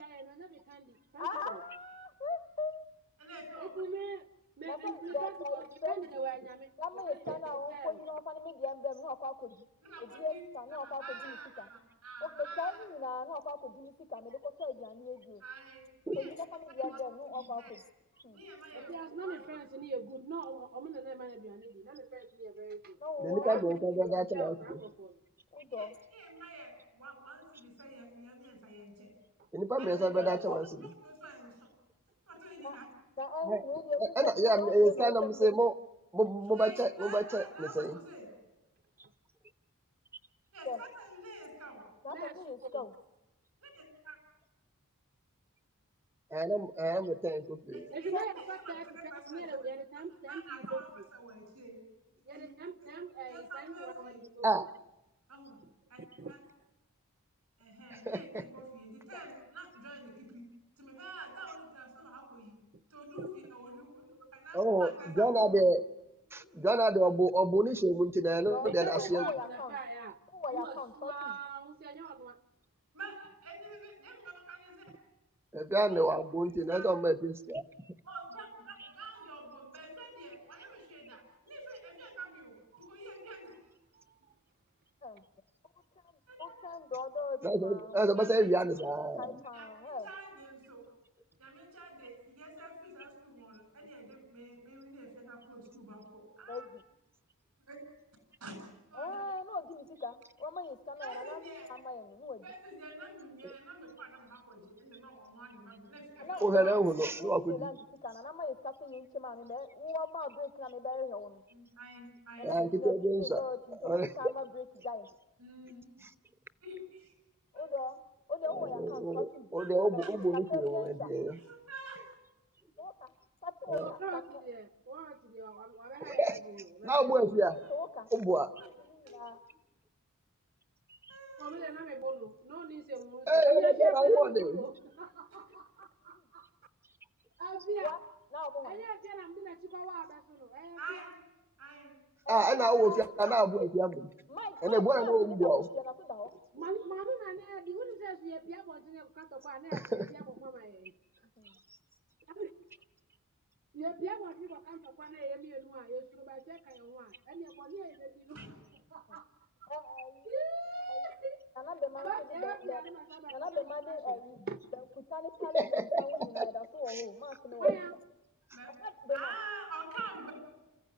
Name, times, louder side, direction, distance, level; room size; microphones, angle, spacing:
voice 1, 0.0-1.6 3.6-4.3 4.6-6.7 7.1-8.0 18.7-23.0 23.4-23.6 24.0-25.2 42.1-42.3 42.7-42.8 47.9-48.8 49.3-51.0 52.3-54.7 56.2-56.3 63.2-63.3 68.6-70.2 70.5-72.4 79.2-79.3 82.8-82.9 83.9-84.0 123.8-127.3 131.4-136.5 137.4-137.9 138.7-141.1 142.5-143.0 146.5-150.9 152.4-152.5 153.7-158.4 158.9-159.3 159.6-159.7 160.3-161.4 162.0-163.5 164.5-164.6 167.6-167.9, right 4 dB, 45° right, 0.9 m, -42 dB
voice 2, 1.2-2.9 4.7-6.0 6.8-9.6 10.0-11.7 12.2-15.4 16.1-17.8 18.2-18.4 23.0-24.2 25.5-25.9 29.9-30.6 32.6-32.8 33.2-35.5 40.7-40.8 42.0-42.9 48.1-48.3 66.3-66.6 68.5-69.8 70.3-71.3 85.0-85.2 86.4-88.6 88.8-88.9 89.2-90.1 96.5-96.8 99.0-101.5 101.8-102.4 106.2-107.8 108.0-111.4 112.4-115.1 117.5-118.0 118.3-119.5 120.3-121.1 122.8-123.1 123.4-124.2 127.5-128.1 128.6-129.4 136.1-136.2 137.8-138.0 138.3-138.8 142.3-143.3 144.3-146.3 151.4-151.5 159.1-159.2 159.7-160.3 160.9-161.0 161.6-162.1 162.4-162.8 163.3-164.5 164.7-164.8 165.1-167.8 168.8-169.3, left 3 dB, 35° left, 0.9 m, -39 dB
voice 3, 3.2-3.7 4.9-5.1 9.8-10.4 10.8-12.8 15.4-16.3 16.9-17.0 17.3-17.7 18.3-19.0 19.2-19.6 25.8-29.1 29.8-31.7 32.3-32.9 36.5-38.3 40.5-41.8 43.6-44.2 47.7-49.4 50.3-51.8 52.3-52.5 52.8-52.9 53.3-54.2 55.3-55.6 55.9-56.0 56.3-56.4 57.6-60.4 60.8-62.6 62.9-65.6 66.3-66.4 72.9-74.9 75.8-76.0 76.4-76.9 78.0-83.6 86.3-86.6 88.1-88.5 89.5-90.8 91.4-96.7 97.7-97.8 98.4-99.2 101.0-101.7 102.4-106.7 111.5-112.6 115.4-115.9 116.6-117.1 117.5-117.7 119.6-119.7 120.0-120.1 121.5-122.1 123.7-123.8 127.5-127.7 128.6-128.7 129.0-129.2 131.1-131.7 135.3-135.4 140.8-141.2 141.6-142.0 142.4-142.6 158.3-158.5 168.5-168.7 169.1-170.3, right 3 dB, 90° right, 7.9 m, -48 dB
voice 4, 23.2-24.8 29.5-30.9 33.5-33.6 34.0-35.7 36.1-38.0 46.3-47.8 54.4-54.6 58.1-58.2 64.5-65.8 66.3-69.2 75.5-77.6 87.4-89.4 103.4-103.5 106.4-107.7 112.4-113.4 113.8-114.1 118.6-121.4 123.7-123.8 126.0-126.4 126.8-127.6 128.1-128.5 133.3-134.6 142.3-144.1 144.6-145.6 149.7-150.1 158.4-158.5 165.5-166.5 166.9-167.0 167.6-167.8, right 1 dB, 10° right, 0.7 m, -29 dB
28.5 x 15.5 x 9.4 m
head